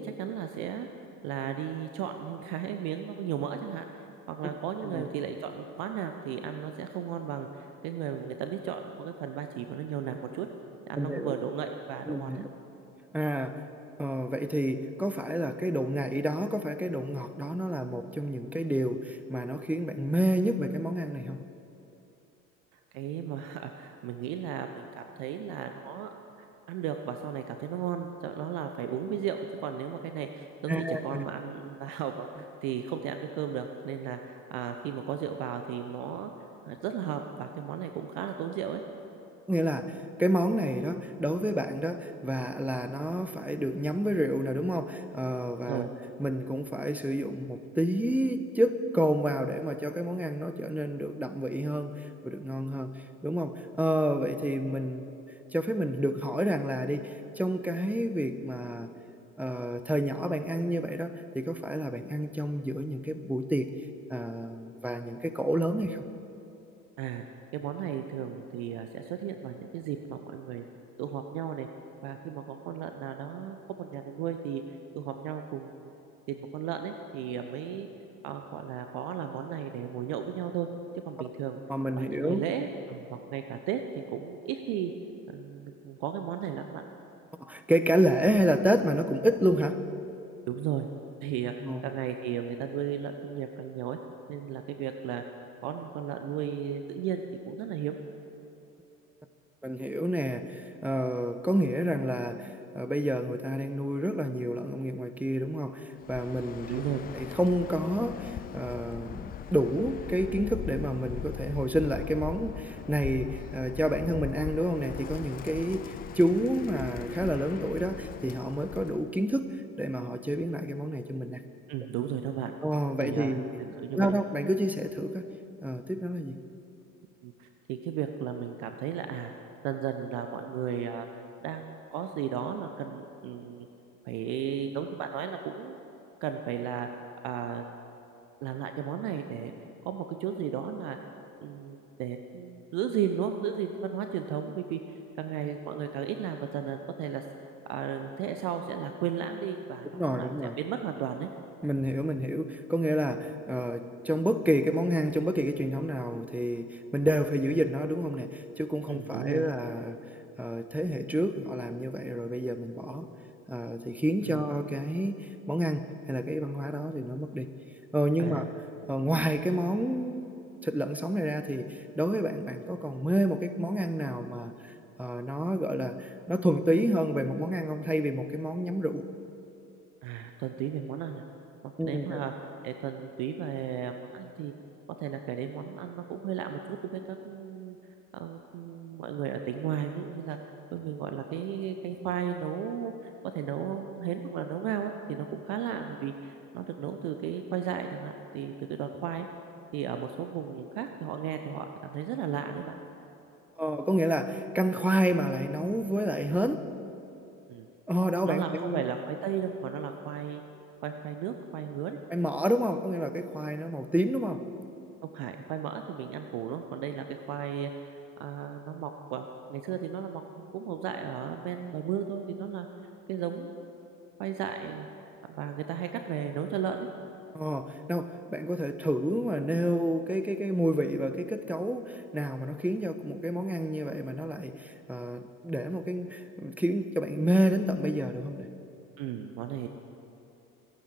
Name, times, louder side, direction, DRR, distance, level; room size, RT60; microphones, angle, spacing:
voice 1, 0.0-10.5 10.9-12.4 22.7-26.1 26.4-36.3 36.7-38.8 45.7-45.9 67.0-67.3 67.5-70.6 71.0-71.7 72.0-74.6 74.9-75.9 76.3-77.9 78.2-80.7 81.1-81.6 82.0-84.9 85.3-86.8 90.5-90.9 91.2-94.0 94.3-95.2 95.6-98.0 106.6-107.0 121.7-122.6 123.0-123.4 123.8-124.1 127.2-129.3 129.6-133.7 134.0-135.8 136.2-136.9 137.2-137.7 138.4-139.5 139.8-141.0 141.4-144.8 145.2-147.3 147.7-150.3 150.6-151.3 158.9-159.5 164.2-164.5 168.2-168.5 180.0-181.2 181.6-184.5 185.0-187.8 188.1-190.4 190.7-199.3 199.7-202.8 207.5-207.7 208.2-210.4 210.8-212.0 215.1-222.7 223.1-223.6 224.2-224.9 225.3-226.9 239.0-239.7, right 9 dB, 55° right, 7 dB, 0.9 m, -35 dB
voice 2, 11.0-11.4 12.1-12.5 13.1-13.6 14.0-21.4 30.7-31.2 39.5-45.9 46.2-52.9 53.2-55.1 55.5-58.9 59.4-63.7 64.1-66.0 81.7-82.4 87.4-89.8 91.6-91.8 99.6-106.8 107.1-121.4 122.6-123.6 123.9-125.2 125.6-126.4 149.9-150.6 151.6-160.0 160.4-163.1 163.5-167.5 167.9-168.5 168.9-170.3 170.6-174.7 175.0-179.1 181.8-182.2 203.6-206.6 207.9-208.8 212.1-214.4 227.3-238.5, equal, 5° right, 9 dB, 0.9 m, -29 dB
Bird, 106.0-119.1, left 10 dB, 25° left, 0.3 m, -40 dB
27.0 x 9.0 x 4.7 m, 2.9 s
figure-of-eight pair, 65°, 43 cm